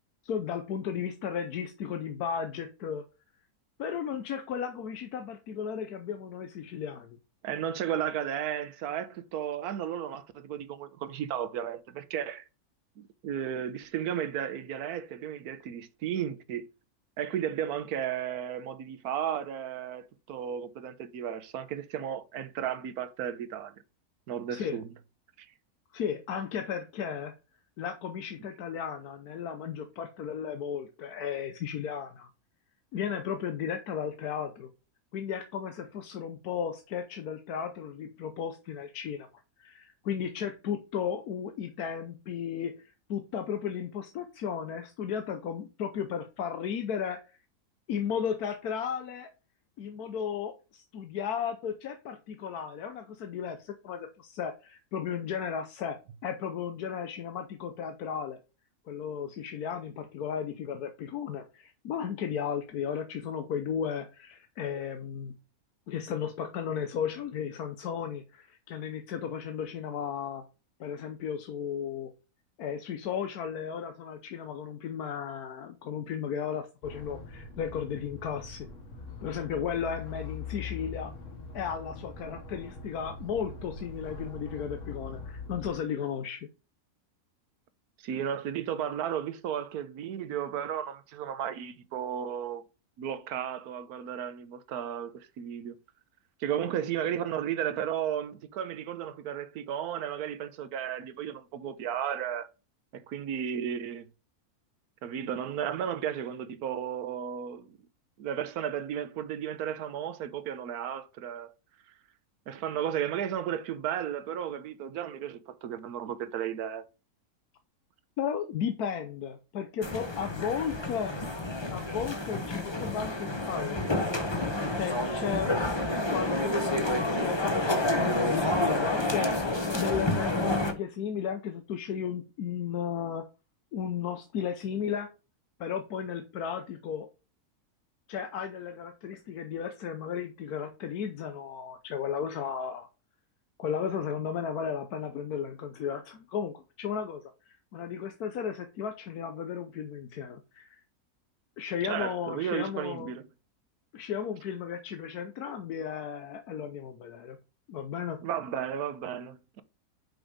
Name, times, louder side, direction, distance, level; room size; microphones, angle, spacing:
voice 1, 0.2-3.0 3.8-7.2 24.5-24.8 25.9-27.4 27.8-32.3 32.9-34.7 35.1-39.3 39.6-47.4 47.9-49.3 49.8-58.4 58.9-65.3 65.9-70.4 70.8-72.1 72.6-78.7 79.2-81.1 81.5-86.5 118.2-121.1 121.7-124.0 124.8-125.5 126.1-133.3 133.7-135.1 135.6-137.1 138.1-142.9 143.6-150.8 151.6-153.1 153.9-157.4 157.7-158.2, left 8 dB, 80° left, 1.3 m, -35 dB
voice 2, 7.4-12.4 13.0-16.7 17.2-23.7 24.3-24.9 25.4-25.5 88.0-92.6 93.0-95.7 96.4-102.5 102.9-104.1 105.0-107.8 108.2-111.5 112.5-116.8 151.8-153.3 158.2-159.6, right 9 dB, 85° right, 1.3 m, -34 dB
sound 1, 76.8-85.7, left 4 dB, 55° left, 1.6 m, -42 dB
sound 2, 119.8-130.7, left 1 dB, 20° left, 1.0 m, -29 dB
6.2 x 5.1 x 5.0 m
omnidirectional pair, 1.6 m